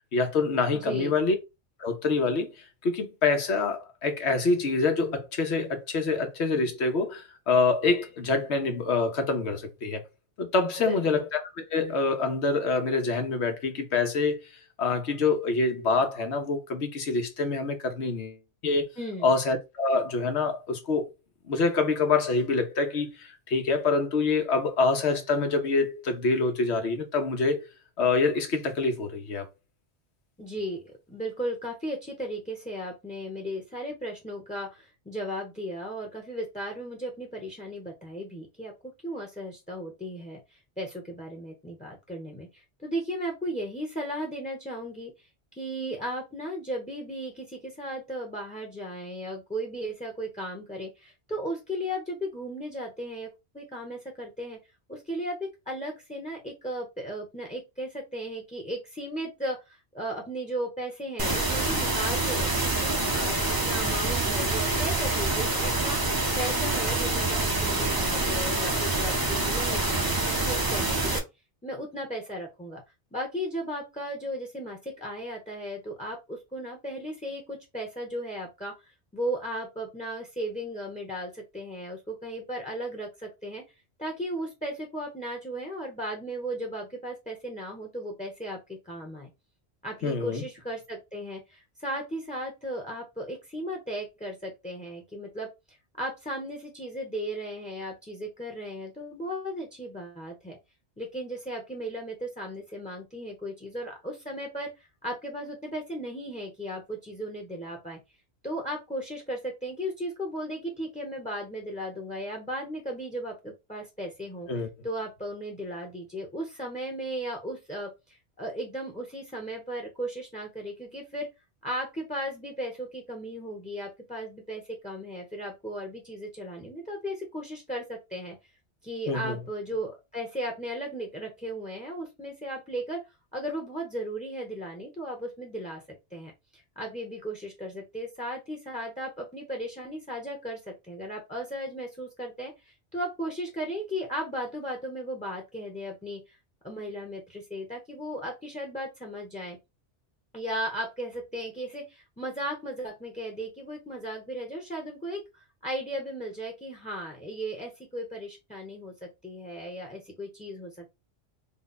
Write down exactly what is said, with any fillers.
या तो ना ही कमी जी। वाली, बढ़ोतरी वाली क्योंकि पैसा एक ऐसी चीज़ है जो अच्छे से अच्छे से अच्छे से रिश्ते को अ, एक झट में निब अ, ख़त्म कर सकती है। तो तब से मुझे बिल्कुल। लगता है मेरे अ, अंदर अ, मेरे ज़हन में बैठ गई कि पैसे अ, की जो ये बात है ना वो कभी किसी रिश्ते में हमें करनी नहीं है। ये हुँ। असहजता जो है ना उसको मुझे कभी-कभार सही भी लगता है कि ठीक है, परंतु ये अब असहजता में जब ये तब्दील होती जा रही है ना तब मुझे अ, ये इसकी तकलीफ़ हो रही है अब। जी, बिल्कुल, काफ़ी अच्छी तरीके से आपने मेरे सारे प्रश्नों का जवाब दिया और काफ़ी विस्तार में मुझे अपनी परेशानी बताई भी कि आपको क्यों असहजता होती है पैसों के बारे में इतनी बात करने में। तो देखिए, मैं आपको यही सलाह देना चाहूँगी कि आप ना जभी भी किसी के साथ बाहर जाएँ या कोई भी ऐसा कोई काम करें, तो उसके लिए आप जब भी घूमने जाते हैं या कोई काम ऐसा करते हैं, उसके लिए आप एक अलग से ना एक अ, प अपना एक कह सकते हैं कि एक सीमित अ, अपने जो पैसे हैं उसमें से निकाल के रखिए। आप जितना अमाउंट है वो तय कर लीजिए कि इतना पैसा है जो मुझे अब घूमने जाने में या फिर अपनी मनोरंजन खुश करने के लिए मैं उतना पैसा रखूँगा। बाकी जब आपका जो जैसे मासिक आय आता है तो आप उसको ना पहले से ही कुछ पैसा जो है आपका वो आप अपना सेविंग में डाल सकते हैं, उसको कहीं पर अलग रख सकते हैं ताकि उस पैसे को आप ना छुएँ और बाद में वो जब आपके पास पैसे ना हो तो वो पैसे आपके काम आएँ। आप ये हुँ, कोशिश कर सकते हैं। साथ ही साथ आप एक सीमा तय कर सकते हैं कि मतलब आप सामने से चीज़ें दे रहे हैं, आप चीज़ें कर रहे हैं, तो बहुत अच्छी बात है। लेकिन जैसे आपकी महिला मित्र सामने से माँगती हैं कोई चीज़ और उस समय पर आपके पास उतने पैसे नहीं हैं कि आप वो चीज़ें उन्हें दिला पाएँ। तो आप कोशिश कर सकते हैं कि उस चीज़ को बोल दें कि ठीक है, मैं बाद में दिला दूँगा या बाद में कभी जब आपके पास पैसे हों, हुँ, तो आप उन्हें दिला दीजिए। उस समय में या उस अ अ, एकदम उसी समय पर कोशिश ना करें क्योंकि फिर आपके पास भी पैसों की कमी होगी, आपके पास भी पैसे कम हैं, फिर आपको और भी चीज़ें चलानी होंगी, तो आप ऐसे कोशिश कर सकते हैं कि हुँ, आप हुँ, जो पैसे आपने अलग निक रखे हुए हैं, उसमें से आप लेकर अगर वो बहुत ज़रूरी है दिलानी, तो आप उसमें दिला सकते हैं। आप ये भी कोशिश कर सकते हैं। साथ ही साथ आप अपनी परेशानी साझा कर सकते हैं। अगर आप असहज महसूस करते हैं, तो आप कोशिश करें कि आप बातों-बातों में वो बात कह दें अपनी अ, महिला मित्र से ताकि वो आपकी शायद बात समझ जाएँ। या आप कह सकते हैं कि इसे मज़ाक-मज़ाक में कह दें कि वो एक मज़ाक भी रह जाए और शायद उनको एक आइडिया भी मिल जाए कि हाँ, ये ऐसी कोई परेशानी हो सकती है या ऐसी कोई चीज़ हो सकती है।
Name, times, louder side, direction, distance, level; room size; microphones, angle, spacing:
voice 1, 0.1-1.4 1.8-2.5 2.8-10.0 10.4-11.4 11.7-14.4 14.8-18.4 18.6-18.9 19.2-21.1 21.5-27.7 28.0-29.5 90.0-90.4 114.5-114.7 129.1-129.4, left 3 dB, 75° left, 1.2 m, -26 dB
voice 2, 0.7-1.1 10.8-11.2 19.0-19.3 30.4-45.3 45.6-54.6 54.9-66.0 66.4-71.2 71.6-72.8 73.1-78.7 79.1-83.6 84.0-88.6 88.9-89.3 89.8-95.5 96.0-100.6 101.0-108.0 108.4-114.5 114.8-121.3 121.6-128.4 128.8-133.0 133.3-135.8 136.1-146.4 146.6-149.6 150.3-155.2 155.6-160.9, equal, 5° left, 0.8 m, -36 dB
sound 1, 61.2-71.2, right 2 dB, 25° right, 0.6 m, -26 dB
4.0 x 2.2 x 4.0 m
omnidirectional pair, 1.1 m